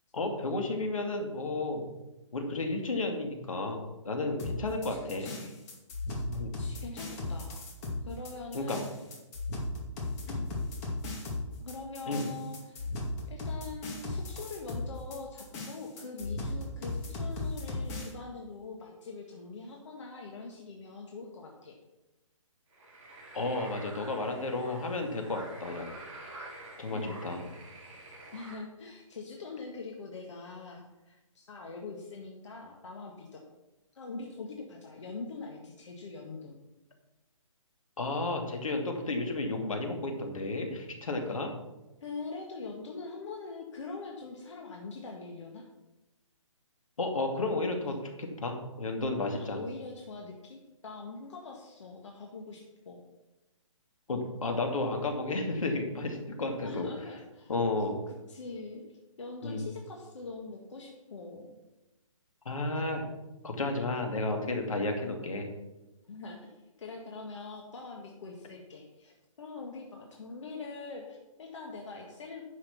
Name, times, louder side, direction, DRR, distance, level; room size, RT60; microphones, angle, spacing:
voice 1, 0.1-1.9 2.3-3.8 4.0-5.3 6.2-6.5 8.5-8.8 12.1-12.3 23.3-26.0 26.8-27.5 38.0-41.5 47.0-49.7 54.1-56.9 57.5-58.0 59.4-59.6 62.5-63.1 63.4-65.5, left 2 dB, 80° left, 3 dB, 2.4 m, -32 dB
sound 1, 4.4-18.1, left 2 dB, 30° left, 2.3 m, -36 dB
voice 2, 4.9-5.6 6.1-6.2 6.6-7.6 8.0-8.8 10.3-10.5 11.6-12.9 13.3-21.7 26.9-27.2 28.3-33.4 33.9-36.6 42.0-45.7 47.8-48.0 49.3-53.0 56.6-57.5 58.1-58.8 59.2-61.6 66.1-72.4, left 3 dB, 60° left, 0 dB, 1.8 m, -43 dB
sound 2, 22.7-28.6, right 2 dB, 25° right, 4.4 m, -47 dB
10.0 x 6.4 x 5.9 m, 1.0 s
hypercardioid pair, 155°, 17 cm